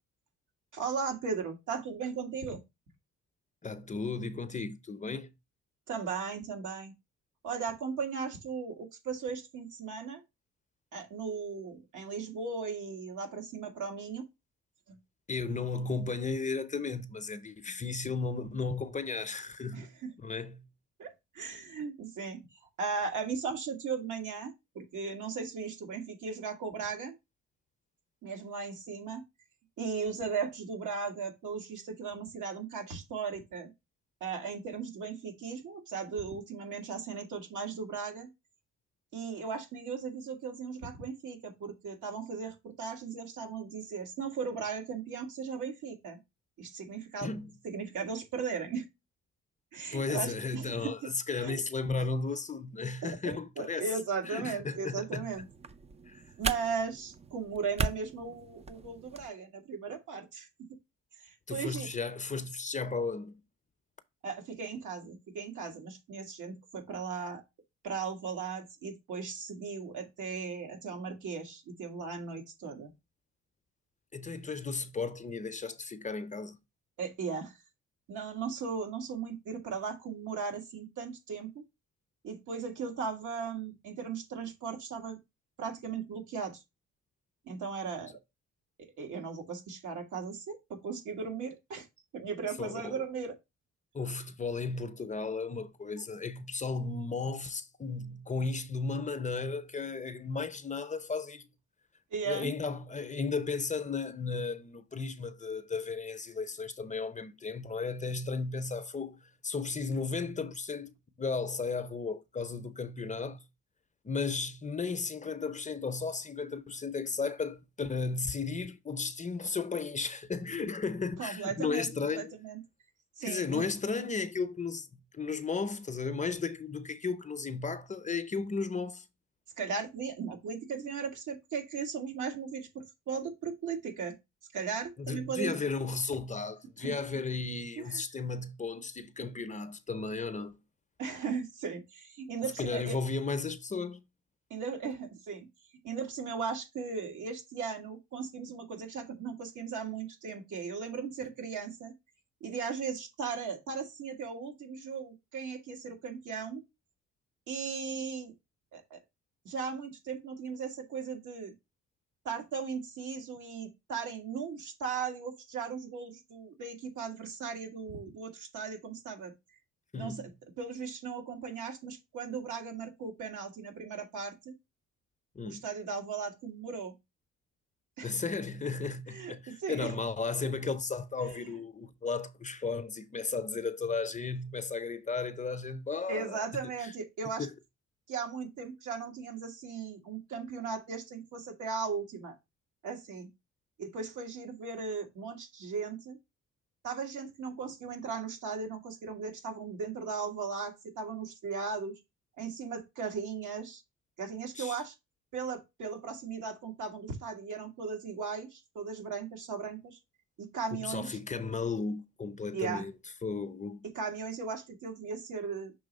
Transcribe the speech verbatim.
Olá, Pedro. Está tudo bem contigo? Está tudo e contigo, tudo bem? Também, também. Olha, acompanhaste o, o que se passou este fim de semana, ah, no, em Lisboa e lá para cima para o Minho? Eu não acompanhei diretamente, mas é difícil não, não acompanhar, não é? Sim. Ah, a mim só me chateou de manhã, porque não sei se viste, o Benfica ia jogar com o Braga, mesmo lá em cima, e os adeptos do Braga, pelo visto, aquilo é uma cidade um bocado histórica, ah, em termos de benfiquismo, apesar de ultimamente já serem todos mais do Braga. E eu acho que ninguém os avisou que eles iam jogar com o Benfica, porque estavam a fazer reportagens e eles estavam a dizer: se não for o Braga campeão, que seja o Benfica. Isto significava, significava eles perderem. Eu Pois, acho é, que. então, se calhar nem se lembraram do assunto, né? É o que parece. Exatamente, exatamente. Mas comemorei na mesma o, o gol do Braga, na primeira parte. Tu Foi foste assim. festejar, foste festejar para onde? Ah, fiquei em casa, fiquei em casa, mas conheço gente que foi para lá, para Alvalade e depois seguiu até, até ao Marquês e esteve lá a noite toda. Então, e tu és do Sporting e deixaste de ficar em casa? Eh, yeah. Não, não sou, não sou muito de ir para lá comemorar assim tanto tempo e depois aquilo estava, em termos de transporte, estava praticamente bloqueado. Então era, eu não vou conseguir chegar a casa cedo para conseguir dormir. A minha preocupação é Fogo. dormir. O futebol em Portugal é uma coisa, é que o pessoal move-se com, com isto de uma maneira que é, é- mais nada faz isto. Yeah. Ainda, há- ainda pensando na- na- no prisma de, de haverem as eleições também ao mesmo tempo, não é? Até é estranho pensar, fogo, se for preciso noventa por cento de Portugal sai à rua por causa do campeonato, mas nem cinquenta por cento ou só cinquenta por cento é que sai para, para decidir o destino do seu país. Não é Completamente, estranho? completamente. Quer dizer, Sim, não é e estranho, é aquilo que nos, que nos move, estás a ver? Mais daqui- do que aquilo que nos impacta, é aquilo que nos move. se calhar devia- na política deviam era perceber porque é que somos mais movidos por futebol do que por política. Se calhar De- também Devia podem. haver um resultado, devia haver aí um sistema de pontos, tipo campeonato também, ou não? Sim, ainda Se por cima, calhar eh, envolvia mais as pessoas. ainda, sim, ainda por cima eu acho que este ano conseguimos uma coisa que já não conseguimos há muito tempo, que é, eu lembro-me de ser criança e de às vezes estar, a- estar assim até ao último jogo, quem é que ia ser o campeão, e já há muito tempo não tínhamos essa coisa de estar tão indeciso e estarem num estádio a festejar os golos do- da equipa adversária do, do outro estádio, como se estava. Não sei, Hum, pelos vistos não acompanhaste, mas quando o Braga marcou o penalti na primeira parte, o hum. estádio de Alvalade comemorou. A sério? É Sim, normal, há sempre aquele pessoal que está a ouvir o, o relato com os fones e começa a dizer a toda a gente, começa a gritar e toda a gente, "Bora!" exatamente. Eu acho que há muito tempo que já não tínhamos assim um campeonato deste em que fosse até à última. Assim. E depois foi giro ver eh, montes de gente. Estava gente que não conseguiu entrar no estádio, não conseguiram bilhetes, estavam dentro da Alvaláxia, estavam nos telhados, em cima de carrinhas. Carrinhas que eu acho, que pela, pela proximidade com que estavam do estádio, e eram todas iguais, todas brancas, só brancas, e O pessoal caminhões. fica maluco Yeah. completamente, fogo. E caminhões, eu acho que aquilo devia ser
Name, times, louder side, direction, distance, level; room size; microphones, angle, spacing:
voice 1, 0.7-2.6 5.9-6.9 7.4-10.2 10.9-14.2 14.9-15.0 19.7-20.1 21.0-27.1 28.2-29.2 29.8-33.7 34.2-38.3 39.1-46.2 46.6-47.3 47.6-48.9 49.7-51.6 53.0-55.5 56.4-60.5 61.2-61.9 64.2-67.4 67.8-72.9 77.0-77.5 78.1-81.6 82.2-85.2 85.6-86.6 87.5-88.1 88.8-91.9 92.1-93.4 95.2-95.3 102.1-102.5 121.2-121.9 122.1-122.6 123.2-123.6 129.6-134.2 134.5-135.6 136.8-136.9 137.8-138.0 141.0-143.0 144.5-145.5 145.8-151.9 152.4-156.6 157.5-158.3 158.7-159.0 159.5-161.5 162.3-169.3 169.9-170.3 170.6-174.5 175.5-176.9 178.0-178.1 179.1-179.9 181.2-181.3 186.1-187.5 188.1-192.4 192.8-193.3 193.8-196.2 196.8-201.9 202.4-203.8 204.2-204.9 205.3-210.0 210.4-211.2 212.5-212.9 213.9-215.7, right 5 dB, 80° right, 1.8 m, -37 dB
voice 2, 3.6-5.3 15.3-19.9 20.2-20.7 47.2-47.5 49.9-53.8 54.3-55.3 56.1-56.2 61.5-63.4 74.1-76.6 92.6-92.9 93.9-101.5 102.2-113.4 114.0-122.3 123.2-129.1 135.0-140.6 142.6-144.0 169.9-170.3 175.3-175.7 178.0-186.9 187.4-187.5 204.5-204.8 210.7-212.9 213.2-213.9, left 4 dB, 25° left, 0.6 m, -35 dB
sound 1, 55.3-59.3, right 4 dB, 20° right, 0.4 m, -38 dB
6.2 x 3.1 x 5.1 m
cardioid pair, 90°, 30 cm